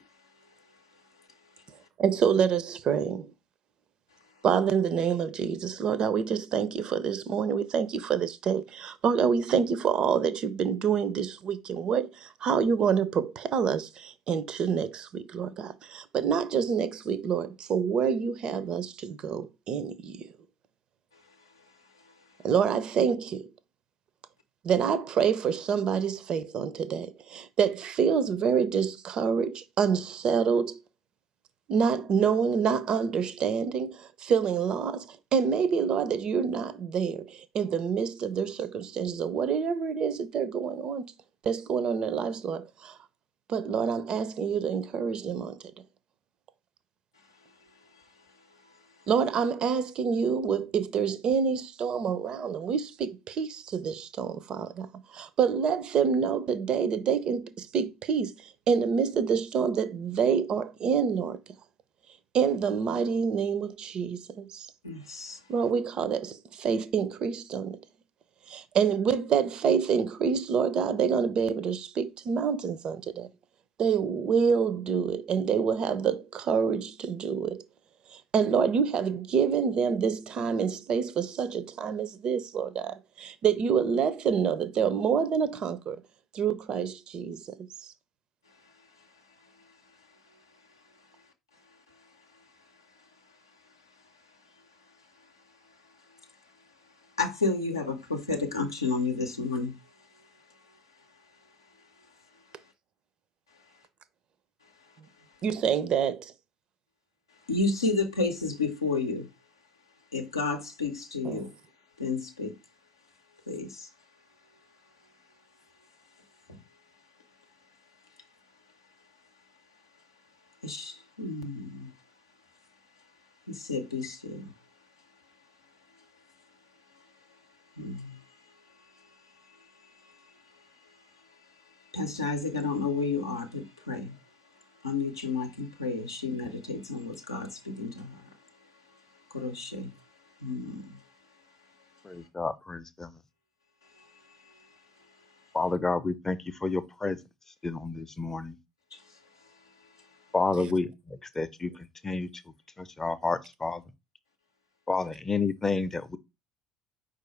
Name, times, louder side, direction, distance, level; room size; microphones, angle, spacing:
voice 1, 2.0-3.3 4.4-20.3 22.4-23.5 24.6-30.8 31.7-41.0 41.4-43.0 43.5-45.6 49.1-61.4 62.3-64.7 65.5-67.8 68.5-73.3 73.8-77.6 78.1-86.0 86.3-87.7 105.4-106.3 111.2-111.4 150.6-150.7, right 6 dB, 45° right, 0.4 m, -27 dB
voice 2, 64.8-65.4 97.2-99.8 107.5-109.3 110.1-111.5 112.0-112.6 113.5-113.9 120.6-121.9 123.5-124.5 127.8-128.2 131.9-134.2 134.8-138.3 139.3-139.9 140.4-141.0, left 3 dB, 85° left, 0.6 m, -31 dB
voice 3, 142.0-143.1 145.5-147.2 147.6-148.6 150.3-151.7 152.0-152.3 152.8-153.8 154.9-156.2, left 3 dB, 20° left, 0.5 m, -30 dB
4.7 x 2.4 x 4.4 m
figure-of-eight pair, 60°, 2 cm